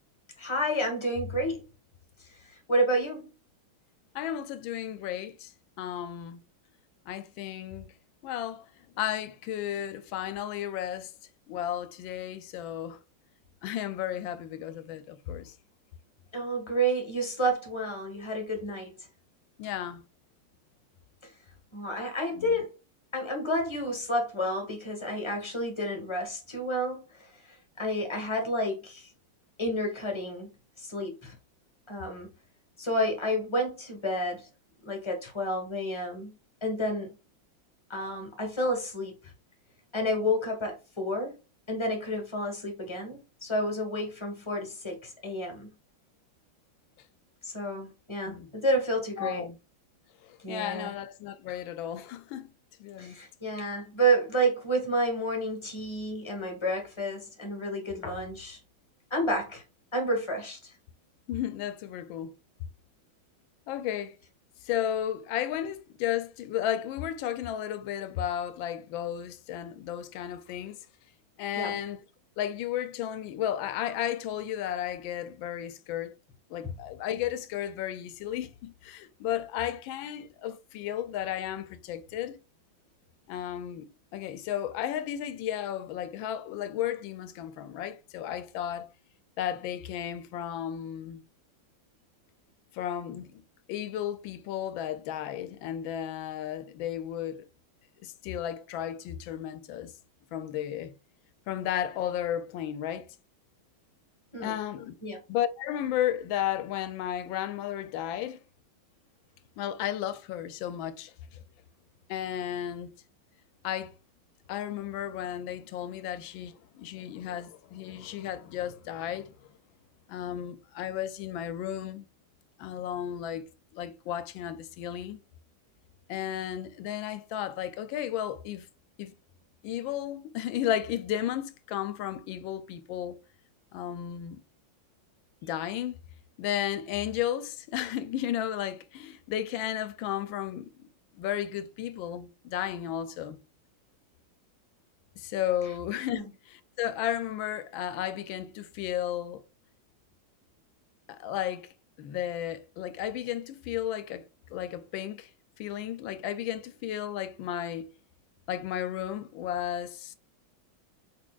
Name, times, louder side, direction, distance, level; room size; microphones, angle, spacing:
voice 1, 0.4-1.6 2.2-3.3 16.3-18.9 21.2-21.3 21.7-22.7 23.1-29.1 29.6-30.5 30.8-31.3 31.9-32.3 32.8-34.5 34.8-36.3 36.6-37.1 37.9-39.2 39.9-41.4 41.7-45.7 47.4-49.4 50.4-50.9 53.0-58.6 59.1-59.6 59.9-60.7 71.6-71.8 104.3-104.6 105.0-105.2 146.1-146.3, equal, 20° left, 1.0 m, -30 dB
voice 2, 4.1-5.5 5.8-6.4 7.1-7.9 8.2-8.7 9.0-11.1 11.5-13.0 13.6-15.5 19.6-20.0 22.3-22.6 48.3-48.5 49.2-49.6 50.3-52.5 52.8-53.2 61.3-62.3 63.7-64.2 64.6-70.8 71.4-72.0 72.4-76.1 76.5-82.4 83.3-88.9 89.4-91.2 92.7-93.4 93.7-97.5 98.0-99.9 100.3-100.9 101.5-103.1 104.4-104.9 105.3-108.4 109.6-111.1 112.1-112.9 113.6-113.9 114.5-119.3 120.1-122.1 122.6-123.5 123.7-125.2 126.1-128.7 129.0-129.1 129.6-133.2 133.7-134.4 135.4-136.0 136.4-140.9 141.1-143.4 145.2-149.4 151.1-154.2 154.5-155.3 155.6-157.9 158.5-160.1, left 11 dB, 80° left, 1.3 m, -33 dB
4.8 x 4.3 x 2.4 m
omnidirectional pair, 2.2 m